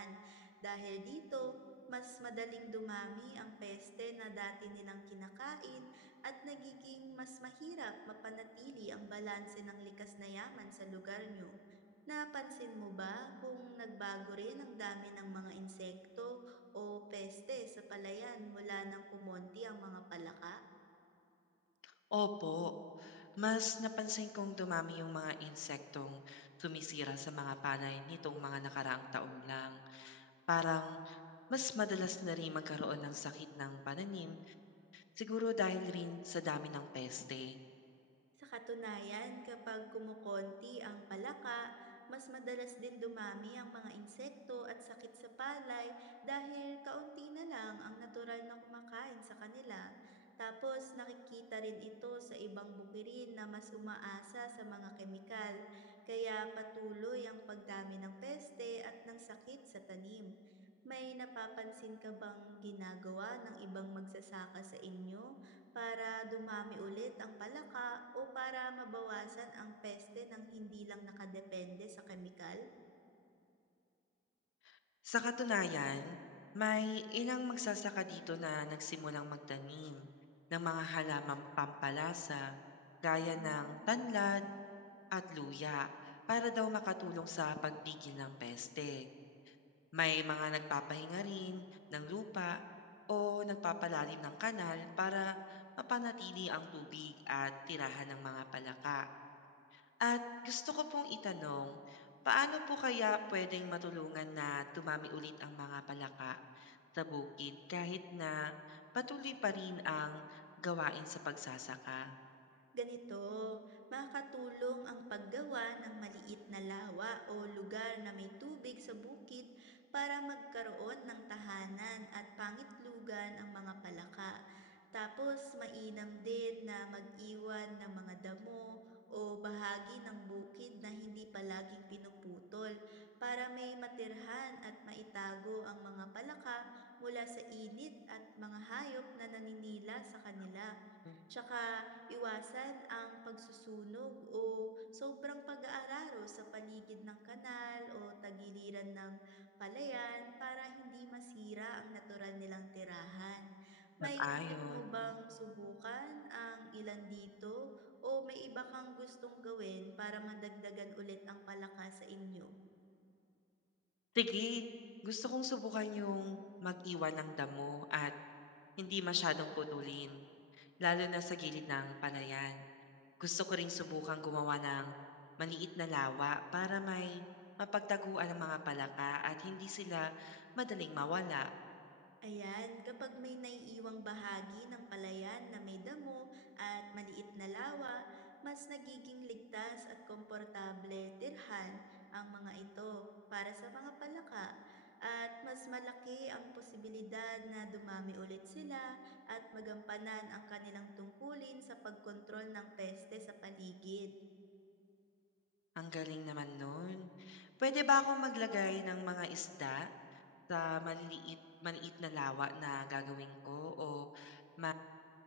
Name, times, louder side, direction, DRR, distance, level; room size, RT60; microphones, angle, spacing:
voice 1, 0.0-1.6 1.9-11.6 12.1-20.6 38.4-59.6 59.9-60.4 60.8-72.7 83.3-83.9 112.7-128.8 129.1-136.7 137.0-140.8 141.3-154.4 154.7-157.7 158.0-162.6 182.2-191.8 192.1-193.0 193.3-204.2, right 4 dB, 75° right, 10 dB, 0.5 m, -46 dB
voice 2, 22.1-22.7 23.0-31.2 31.5-34.5 34.9-37.6 75.0-76.2 76.5-80.1 80.5-82.6 83.0-84.5 85.1-89.1 89.9-91.6 91.9-92.6 93.1-95.6 95.9-99.1 100.0-100.2 100.4-112.1 141.1-141.2 154.0-154.9 164.2-164.7 165.0-168.1 168.8-170.2 170.6-172.6 173.2-175.0 175.4-177.2 177.6-181.5 205.8-210.2 210.5-211.4 211.6-214.7, left 6 dB, 90° left, 12 dB, 0.4 m, -39 dB
15.0 x 7.1 x 5.0 m, 2.7 s
head